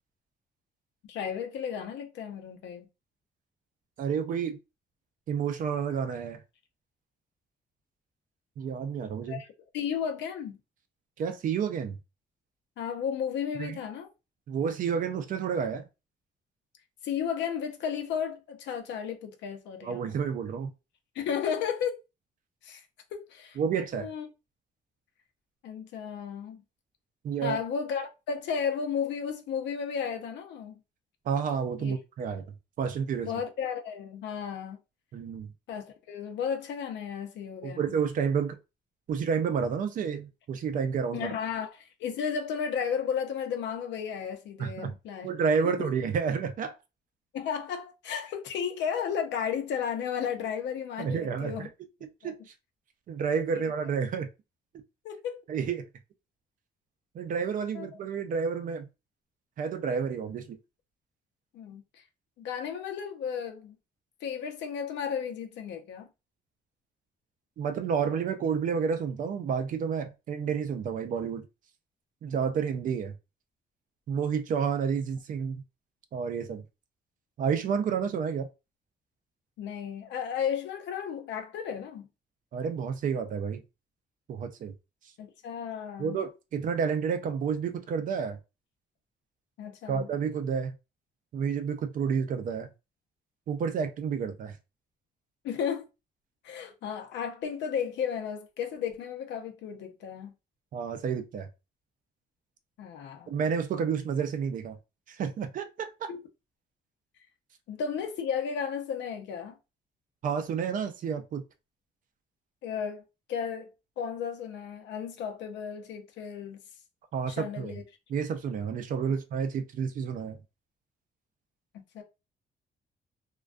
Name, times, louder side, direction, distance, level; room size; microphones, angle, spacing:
voice 1, 1.1-2.9 9.3-9.5 9.7-10.6 12.8-14.1 17.0-20.2 21.1-22.0 22.6-22.8 23.1-23.6 24.0-24.3 25.6-26.6 27.4-30.8 31.8-32.0 33.2-34.8 35.7-37.9 41.1-45.3 45.6-45.9 47.3-51.7 52.2-52.3 53.5-53.7 55.0-55.4 57.7-57.9 61.5-62.0 62.4-63.7 64.2-66.1 79.6-82.1 85.2-86.2 89.6-90.1 95.4-95.9 96.4-100.3 102.8-103.3 106.1-106.2 107.7-109.6 112.6-113.0 113.3-113.7 114.0-116.6 117.3-117.8 121.9-122.0, left 7 dB, 85° left, 0.6 m, -34 dB
voice 2, 4.0-4.6 5.3-6.4 8.6-9.4 11.2-12.0 13.6-13.8 14.5-15.9 19.8-20.7 23.6-24.1 27.2-27.6 31.3-32.4 32.8-33.3 35.1-35.5 37.6-38.6 39.1-41.3 44.6-44.9 45.2-46.7 51.0-51.7 52.2-52.3 53.1-54.3 55.5-55.8 57.1-58.9 59.6-60.6 67.6-71.5 72.2-73.1 74.1-75.6 76.1-76.6 77.4-78.5 82.5-83.6 84.3-84.7 86.0-88.4 89.9-90.7 91.3-92.7 93.5-94.6 100.7-101.5 103.3-104.8 105.1-106.1 110.2-111.4 117.1-117.8 118.1-120.4, right 6 dB, 50° right, 0.4 m, -30 dB
2.2 x 2.2 x 2.4 m
cardioid pair, 155°, 18 cm